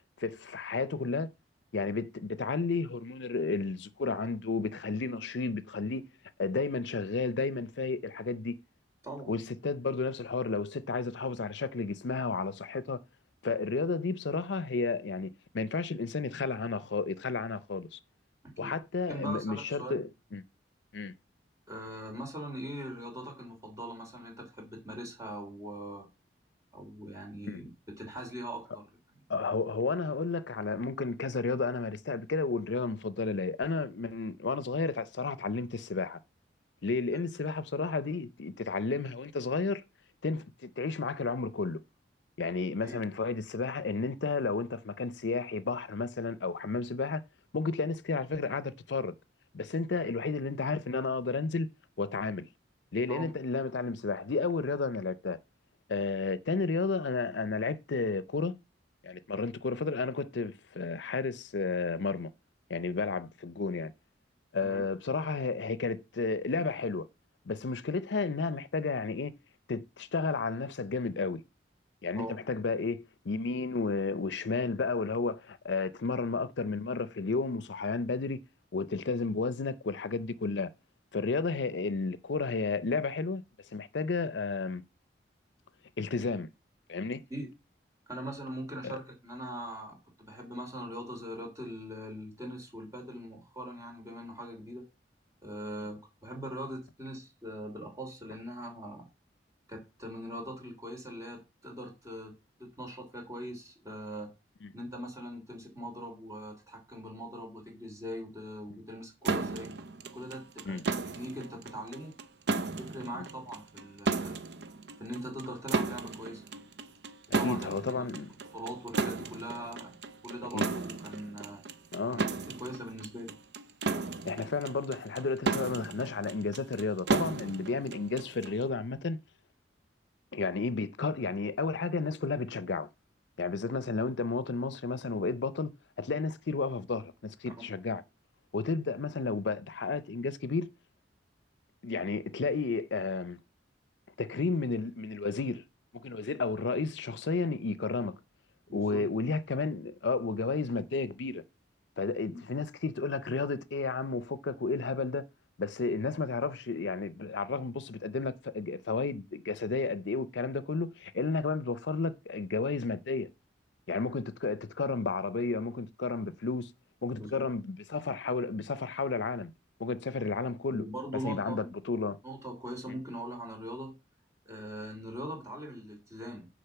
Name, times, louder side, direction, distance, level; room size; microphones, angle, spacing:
voice 1, 0.2-1.3 1.7-6.1 6.4-8.5 9.3-13.0 13.4-15.3 15.5-18.0 18.6-20.4 20.9-21.1 27.5-27.6 29.3-36.2 36.8-39.8 40.2-41.8 42.4-47.2 47.5-49.1 49.5-51.7 52.0-52.5 52.9-55.4 55.9-58.6 59.0-62.3 62.7-63.9 64.5-67.1 67.5-69.3 69.7-71.4 72.0-78.4 78.7-80.7 81.1-83.4 83.7-84.8 86.0-86.5 86.9-87.2 88.8-88.9 104.6-104.7 108.7-108.8 110.7-110.8 113.1-113.3 117.4-118.3 120.5-120.7 121.9-122.2 124.2-129.2 130.3-132.9 133.4-135.7 136.0-138.0 138.5-140.7 141.8-143.4 144.2-145.6 145.9-148.2 148.7-151.4 152.0-155.3 155.6-163.3 163.9-166.7 167.0-169.5 169.8-170.8 171.2-172.2 172.9-173.0, left 4 dB, 75° left, 0.6 m, -32 dB
voice 2, 9.0-9.4 18.6-18.7 19.1-20.0 21.7-26.1 26.7-28.9 42.8-43.0 53.1-53.3 64.6-64.8 72.1-72.4 87.3-87.5 88.1-94.9 95.4-99.1 99.7-102.3 102.6-104.3 104.7-109.7 110.1-110.8 111.1-112.2 112.8-114.4 115.0-116.4 117.3-117.6 117.9-118.1 118.5-120.0 120.2-121.6 122.1-122.3 122.6-123.4 137.4-137.5 148.7-149.0 167.1-167.4 170.7-171.7 172.2-173.9 174.4-176.5, equal, 20° right, 3.0 m, -41 dB
sound 1, 109.2-128.6, right 3 dB, 65° right, 0.7 m, -35 dB
6.6 x 5.2 x 6.9 m
head